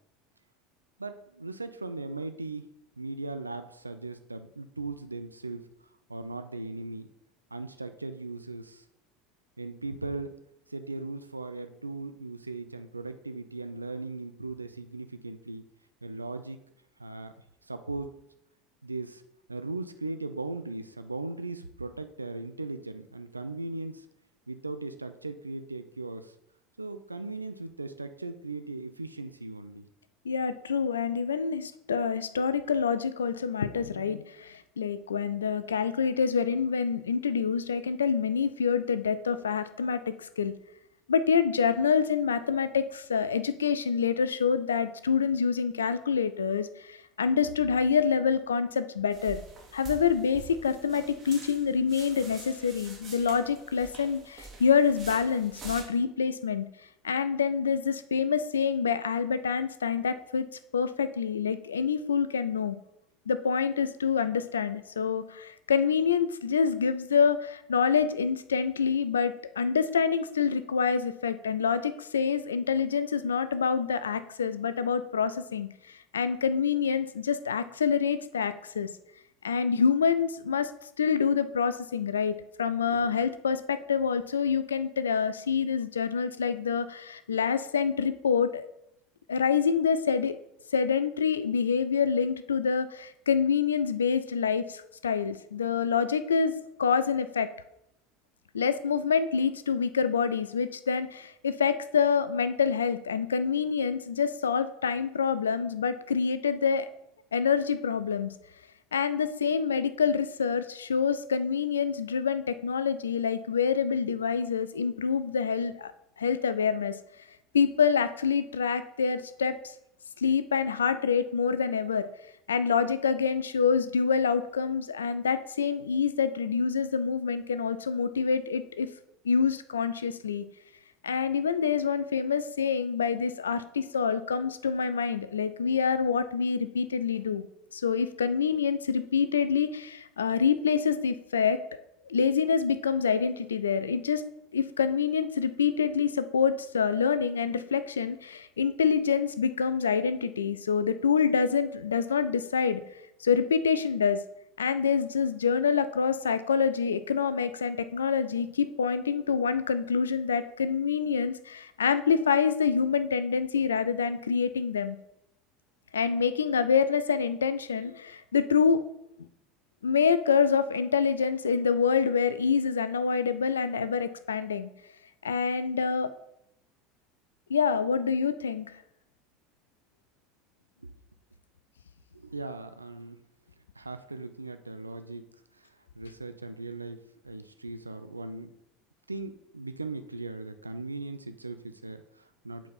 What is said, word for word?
But research from the M I T Media Lab suggests that tools themselves are not the enemy. Unstructured uses when people set a rules for a tool usage and productivity and learning improve the significantly. When logic uh, supports this, uh, rules create a boundaries. Uh, boundaries protect uh, intelligence and convenience without a structure create a chaos. So convenience with a structure create a efficiency only. Yeah, true. And even hist- uh, historical logic also matters, right? Like when the calculators were in, when introduced, I can tell many feared the death of arithmetic skill. But yet, journals in mathematics uh, education later showed that students using calculators understood higher level concepts better. However, basic arithmetic teaching remained necessary. The logic lesson here is balance, not replacement. And then there's this famous saying by Albert Einstein that fits perfectly, like any fool can know. The point is to understand. So, convenience just gives the knowledge instantly, but understanding still requires effect. And logic says intelligence is not about the access, but about processing. And convenience just accelerates the access. And humans must still do the processing, right? From a health perspective also, you can uh, see these journals like the last cent report rising the sed- sedentary behavior linked to the convenience based lifestyles. The logic is cause and effect. Less movement leads to weaker bodies, which then affects the mental health. And convenience just solved time problems but created the energy problems. And the same medical research shows convenience driven technology like wearable devices improve the health, health awareness. People actually track their steps, sleep, and heart rate more than ever. And logic again shows dual outcomes, and that same ease that reduces the movement can also motivate it if used consciously. And even there's one famous saying by this artisol comes to my mind, like we are what we repeatedly do. So if convenience repeatedly uh, replaces the effect, laziness becomes identity there. It just, if convenience repeatedly supports uh, learning and reflection, intelligence becomes identity. So the tool doesn't does not decide, so repetition does. And there's this journal across psychology, economics, and technology keep pointing to one conclusion, that convenience amplifies the human tendency rather than creating them. And making awareness and intention the true makers of intelligence in the world where ease is unavoidable and ever expanding. And uh, yeah, what do you think? Yeah, um, after looking at the logic, research, and real life uh, histories, are one thing becoming clear: the convenience itself is uh, not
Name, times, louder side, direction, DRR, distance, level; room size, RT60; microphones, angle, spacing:
voice 1, 1.0-2.7 3.0-5.7 6.1-7.1 7.5-8.8 9.6-10.3 10.7-15.7 16.0-16.6 17.0-17.3 17.7-18.1 18.8-19.2 19.5-24.1 24.5-26.3 26.8-29.9 82.9-83.1 182.1-183.2 183.8-185.3 185.6-188.5 189.1-192.7, right 3 dB, 85° right, 10 dB, 0.3 m, -38 dB
voice 2, 30.2-40.5 41.1-49.4 49.7-56.7 57.0-60.5 60.7-62.8 63.3-78.9 79.4-80.7 81.0-88.7 89.3-90.4 90.7-97.5 98.5-106.9 107.3-108.3 108.9-115.9 116.2-117.0 117.5-119.7 120.2-122.1 122.5-128.9 129.2-130.5 131.0-137.4 137.7-141.6 142.1-144.2 144.5-152.8 153.2-154.2 154.6-165.0 165.9-168.8 169.8-174.7 175.2-176.1 177.5-178.7, left 6 dB, 75° left, 14 dB, 0.3 m, -26 dB
sound 1, 49.1-55.8, right 3 dB, 30° right, 2.0 m, -46 dB
7.8 x 4.2 x 4.1 m, 0.83 s
figure-of-eight pair, 70°, 0 cm